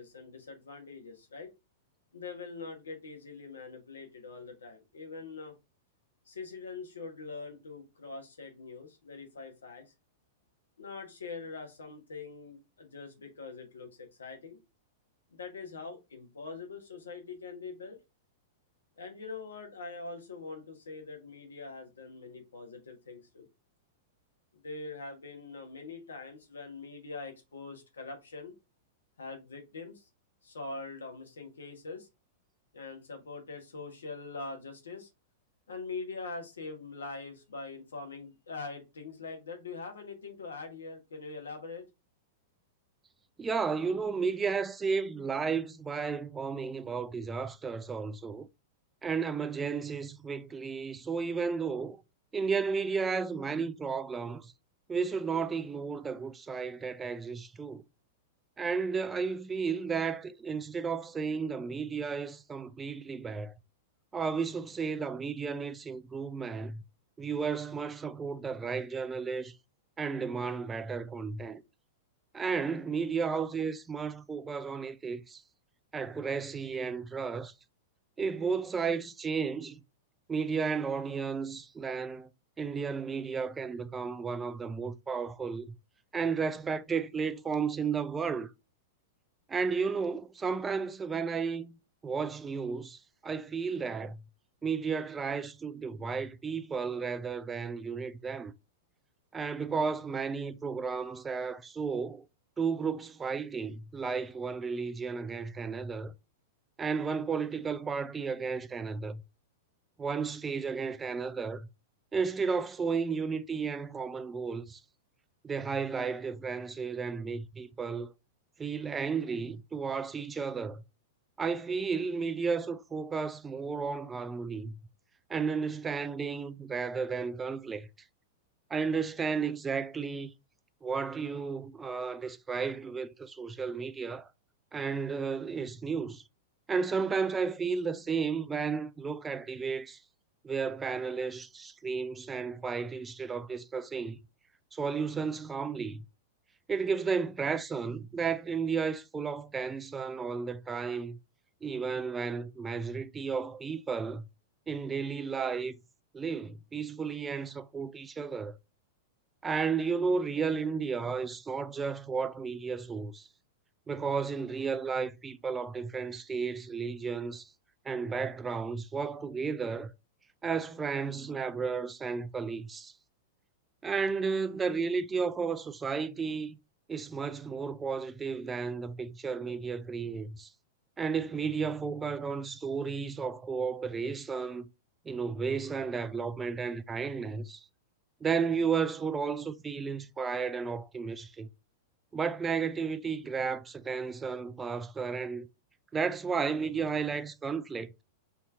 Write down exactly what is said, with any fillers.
and disadvantages, right? They will not get easily manipulated all the time. Even uh, citizens should learn to cross check news, verify facts, not share uh, something just because it looks exciting. That is how impossible society can be built. And you know what? I also want to say that media has done many positive things too. There have been uh, many times when media exposed corruption, helped victims, solved uh, missing cases, and supported social uh, justice. And media has saved lives by informing uh, things like that. Do you have anything to add here? Can you elaborate? Yeah, you know, media has saved lives by informing about disasters also and emergencies quickly. So even though Indian media has many problems, we should not ignore the good side that exists too. And uh, I feel that instead of saying the media is completely bad, uh, we should say the media needs improvement. Viewers must support the right journalists and demand better content. And media houses must focus on ethics, accuracy, and trust. If both sides change, media and audience, then Indian media can become one of the most powerful and respected platforms in the world. And you know, sometimes when I watch news, I feel that media tries to divide people rather than unite them. And because many programs have so two groups fighting, like one religion against another, and one political party against another, one stage against another, instead of showing unity and common goals, they highlight differences and make people feel angry towards each other. I feel media should focus more on harmony and understanding rather than conflict. I understand exactly what you uh, described with the social media and uh, its news. And sometimes I feel the same when look at debates where panelists screams and fight instead of discussing solutions calmly. It gives the impression that India is full of tension all the time, even when majority of people in daily life live peacefully and support each other. And you know, real India is not just what media shows, because in real life, people of different states, religions, and backgrounds work together as friends, neighbors, and colleagues. And uh, the reality of our society is much more positive than the picture media creates. And if media focused on stories of cooperation, innovation, development, and kindness, then viewers would also feel inspired and optimistic. But negativity grabs attention faster, and that's why media highlights conflict.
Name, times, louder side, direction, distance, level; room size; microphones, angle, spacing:
voice 1, 0.0-1.5 2.1-5.5 6.2-9.9 10.8-14.6 15.3-18.0 19.0-23.5 24.5-28.5 29.2-30.1 30.4-32.1 32.7-35.1 35.7-41.8, left 4 dB, 90° left, 1.4 m, -43 dB
voice 2, 43.4-48.5 49.0-52.0 52.3-54.5 54.9-57.8 58.6-63.5 64.1-66.8 67.2-69.5 70.0-71.6 72.3-75.4 75.9-77.5 78.2-79.8 80.3-82.3 82.6-85.7 86.1-88.5 89.5-91.8 92.0-94.2 94.6-98.5 99.3-102.2 102.6-106.1 106.8-109.2 110.0-111.7 112.1-114.8 115.4-118.1 118.6-120.8 121.4-124.8 125.3-127.9 128.7-130.3 130.8-134.3 134.7-136.2 136.7-140.0 140.4-144.2 144.7-146.0 146.7-151.2 151.6-154.3 154.7-155.8 156.1-158.6 159.4-163.3 163.9-167.5 167.8-169.9 170.4-172.9 173.8-176.6 176.9-180.5 181.0-184.7 185.1-187.6 188.2-191.5 192.1-195.5 195.9-198.0, right 5 dB, 15° right, 0.5 m, -33 dB
4.5 x 2.8 x 3.5 m
hypercardioid pair, 110°, 0 cm